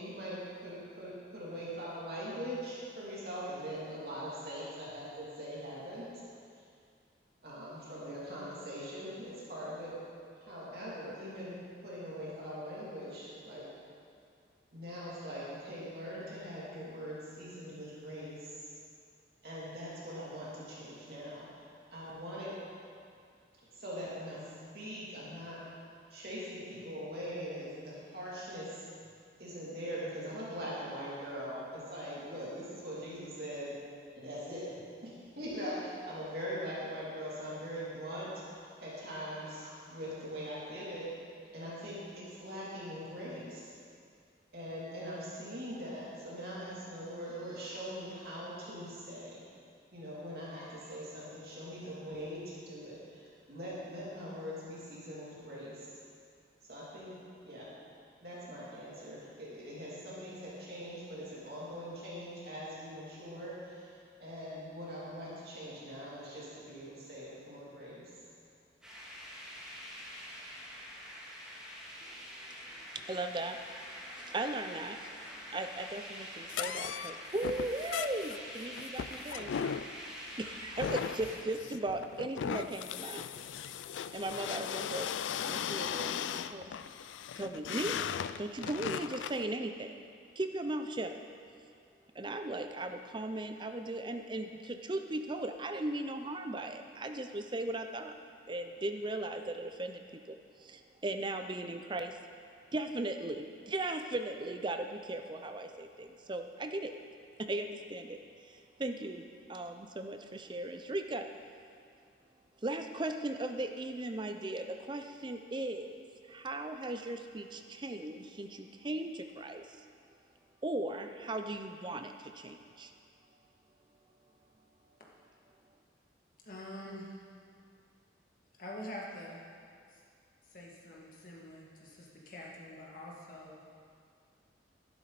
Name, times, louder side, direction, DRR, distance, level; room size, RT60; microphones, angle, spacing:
voice 1, 0.0-6.2 7.4-9.9 10.4-11.6 11.8-13.7 14.7-18.4 19.4-21.5 21.9-22.6 23.7-24.4 24.7-25.6 26.1-28.7 29.4-33.7 34.1-34.7 35.0-38.3 38.8-41.0 41.5-43.7 44.5-49.4 49.9-55.9 56.7-57.1 57.4-57.6 58.2-63.9 64.2-68.0, equal, 55° right, -7 dB, 2.9 m, -42 dB
sound 1, 68.8-81.4, equal, 5° right, 1.8 m, -46 dB
voice 2, 72.0-73.6 74.1-79.5 80.4-83.3 83.7-83.8 84.1-85.1 85.5-86.7 87.4-88.0 88.4-89.9 90.4-91.2 92.1-98.1 98.5-102.2 102.7-106.9 107.4-108.2 108.5-109.2 109.5-111.3 112.6-116.0 116.2-119.8 120.6-122.9, right 2 dB, 25° right, 6 dB, 0.6 m, -38 dB
sound 2, 76.5-89.4, left 8 dB, 80° left, 0.3 m, -38 dB
voice 3, 126.4-127.2 128.6-129.4 129.9-130.0 130.4-133.6, left 1 dB, 45° left, -3 dB, 2.0 m, -46 dB
12.0 x 11.5 x 4.1 m, 2.3 s
head